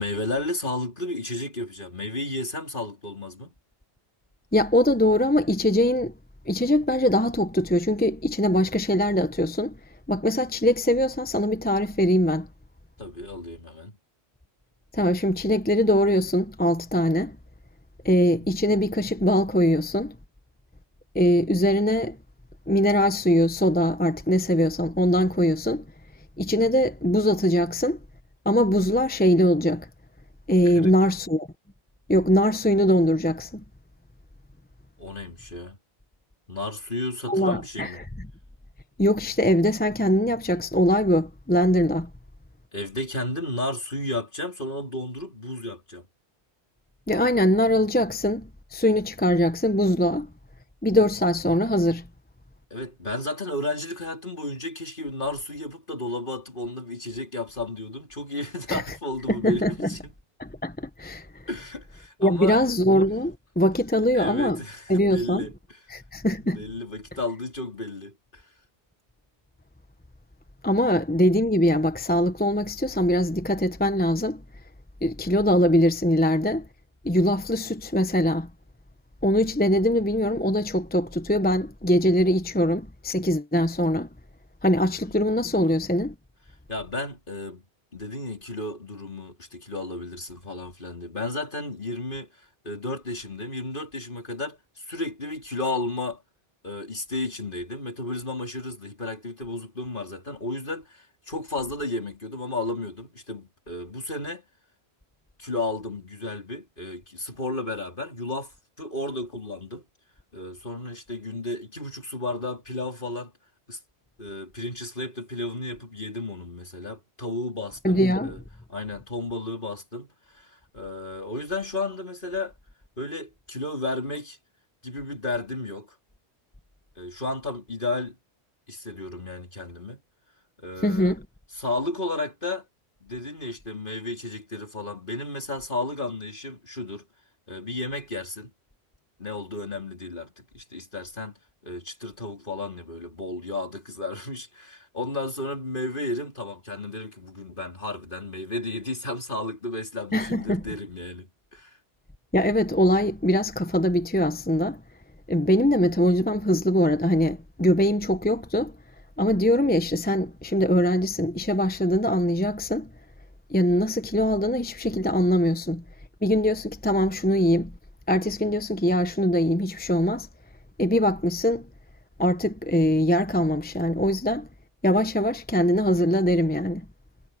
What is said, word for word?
Meyvelerle sağlıklı bir içecek yapacağım. Meyveyi yesem sağlıklı olmaz mı? Ya o da doğru ama içeceğin içecek bence daha tok tutuyor. Çünkü içine başka şeyler de atıyorsun. Bak mesela çilek seviyorsan sana bir tarif vereyim ben. Tabii alayım hemen. Tamam, şimdi çilekleri doğruyorsun altı tane. Ee, içine bir kaşık bal koyuyorsun. Ee, üzerine mineral suyu, soda artık ne seviyorsan ondan koyuyorsun. İçine de buz atacaksın. Ama buzlar şeyli olacak. Ee, Erik. nar suyu. Yok, nar suyunu donduracaksın. O neymiş ya? Nar suyu satılan bir Ama şey mi? yok işte, evde sen kendin yapacaksın. Olay bu. Blender'la. Evde kendim nar suyu yapacağım. Sonra onu dondurup buz yapacağım. Ya aynen, nar alacaksın. Suyunu çıkaracaksın buzluğa. Bir dört saat sonra hazır. Evet, ben zaten öğrencilik hayatım boyunca keşke bir nar suyu yapıp da dolaba atıp onunla bir içecek yapsam diyordum. Çok iyi bir tarif oldu bu benim için. Ya Ama biraz zorlu. Vakit alıyor evet, ama seviyorsan. belli. Belli, vakit aldığı çok belli. Ama dediğim gibi ya, bak, sağlıklı olmak istiyorsan biraz dikkat etmen lazım. E, Kilo da alabilirsin ileride. Yulaflı süt mesela. Onu hiç denedim mi bilmiyorum. O da çok tok tutuyor. Ben geceleri içiyorum sekizden sonra. Hani açlık durumu nasıl oluyor senin? Ya ben e, dedin ya kilo durumu işte kilo alabilirsin falan filan diye. Ben zaten yirmi dört yaşındayım. yirmi dört yaşıma kadar sürekli bir kilo alma e, isteği içindeydim. Metabolizmam aşırı hızlı. Hiperaktivite bozukluğum var zaten. O yüzden çok fazla da yemek yiyordum ama alamıyordum. İşte e, bu sene kilo aldım güzel bir e, ki- sporla beraber. Yulafı orada kullandım. E, sonra işte günde iki buçuk su bardağı pilav falan ıs- e, pirinç ıslayıp da pilavını yapıp yedim onun mesela. Tavuğu Hadi bastım. E, ya. aynen ton balığı bastım. E, o yüzden şu anda mesela böyle kilo vermek gibi bir derdim yok. E, şu an tam ideal hissediyorum yani kendimi. Ee, Hı hı. sağlık olarak da dedin ya işte meyve içecekleri falan. Benim mesela sağlık anlayışım şudur. Ee, bir yemek yersin. Ne olduğu önemli değil artık. İşte istersen e, çıtır tavuk falan ya böyle bol yağda kızarmış. Ondan sonra bir meyve yerim. Tamam kendim derim ki bugün ben harbiden meyve de yediysem sağlıklı beslenmişimdir derim yani. Ya evet, olay biraz kafada bitiyor aslında. E, Benim de metabolizmam hızlı bu arada. Hani göbeğim çok yoktu. Ama diyorum ya, işte sen şimdi öğrencisin. İşe başladığında anlayacaksın. Ya nasıl kilo aldığını hiçbir şekilde anlamıyorsun. Bir gün diyorsun ki tamam şunu yiyeyim. Ertesi gün diyorsun ki ya şunu da yiyeyim, hiçbir şey olmaz. E bir bakmışsın artık e, yer kalmamış yani. O yüzden yavaş yavaş kendini hazırla derim yani.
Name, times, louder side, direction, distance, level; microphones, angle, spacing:
voice 1, 0.0-3.5 13.0-13.9 30.6-31.0 35.0-35.8 36.5-38.0 42.7-46.1 52.7-60.1 61.5-62.6 64.1-65.8 66.5-68.4 84.8-84.9 86.7-87.6 87.9-92.3 92.6-96.2 96.6-104.4 105.4-109.8 110.3-113.3 113.7-113.8 114.2-118.4 118.7-122.5 123.0-124.4 124.8-125.9 127.0-128.2 128.7-130.0 130.6-131.2 131.5-132.7 133.0-137.1 137.5-138.5 139.2-151.8, left 2 dB, 50° left, 4.5 m, -33 dB
voice 2, 4.5-6.1 6.5-9.7 10.1-12.5 14.9-17.4 18.0-20.2 21.1-22.2 22.7-25.8 26.4-28.0 28.4-29.9 30.5-31.5 32.1-33.6 37.3-37.9 39.0-42.1 47.1-50.3 50.8-52.0 58.7-58.8 59.3-59.9 60.4-61.3 62.2-64.6 64.9-65.4 65.9-66.6 70.6-74.4 75.0-76.6 77.0-78.5 79.2-84.1 84.6-86.1 117.8-118.3 130.8-131.2 150.1-150.6 152.3-154.8 155.3-158.7 159.2-162.9 163.5-165.8 166.2-167.7 168.1-170.3 170.8-171.7 172.2-174.5 174.8-176.8, left 1 dB, 10° left, 0.9 m, -22 dB
omnidirectional pair, 1.1 m